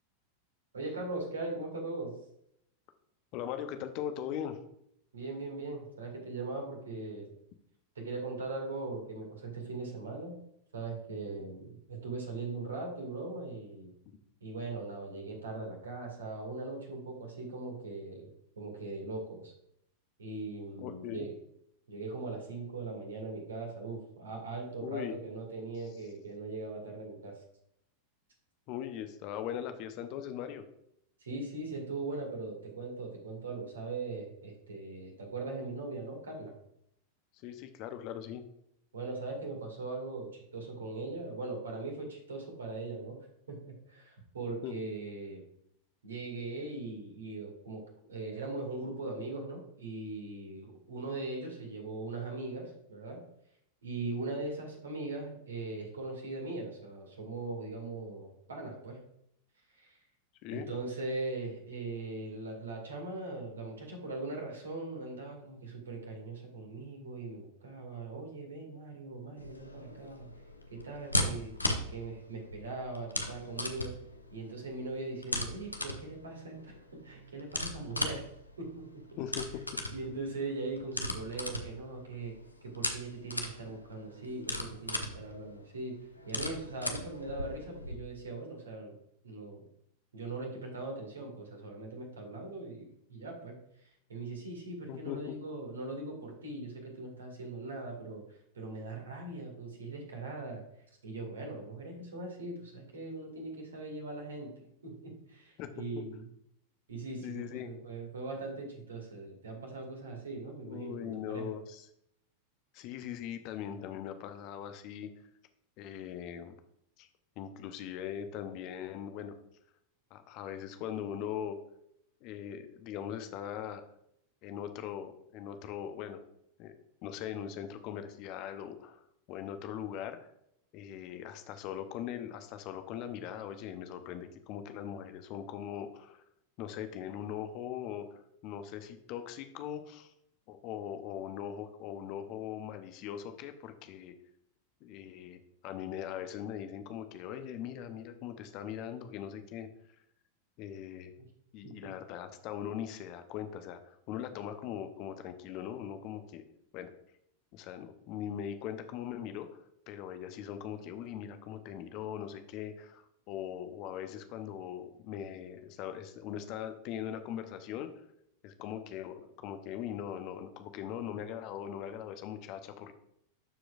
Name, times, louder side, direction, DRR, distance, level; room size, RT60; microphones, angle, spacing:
voice 1, 0.7-2.1 5.1-7.3 8.0-10.4 10.7-13.9 14.4-18.3 18.6-19.5 20.2-21.3 21.9-27.4 31.2-36.5 38.9-45.4 46.0-53.2 53.8-59.0 59.7-60.0 60.5-70.3 70.7-71.5 71.9-73.9 74.3-78.2 78.6-79.1 79.9-82.3 82.6-86.0 86.3-88.9 89.2-89.6 90.1-100.6 101.0-106.2 106.9-111.6 151.6-151.9, right 3 dB, 70° right, 2 dB, 2.3 m, -40 dB
voice 2, 3.3-4.6 20.8-21.3 24.8-25.2 28.7-30.6 37.4-38.4 44.6-44.7 60.4-60.7 79.2-79.6 94.9-95.3 105.6-105.7 107.2-107.7 110.6-111.9 112.7-115.1 115.8-116.6 117.0-117.1 117.4-119.4 120.1-121.6 122.2-123.8 124.4-126.2 126.6-126.7 127.0-129.0 129.3-130.3 130.7-136.2 136.6-140.1 140.5-144.1 144.8-149.7 150.6-151.1 151.5-156.5 156.7-156.9 157.5-163.0 163.3-167.9 168.4-172.9, left 9 dB, 40° left, 8 dB, 0.8 m, -40 dB
sound 1, 69.4-88.0, left 1 dB, 85° left, 0.8 m, -38 dB
12.5 x 4.8 x 2.5 m, 0.75 s
figure-of-eight pair, 90°, 0 cm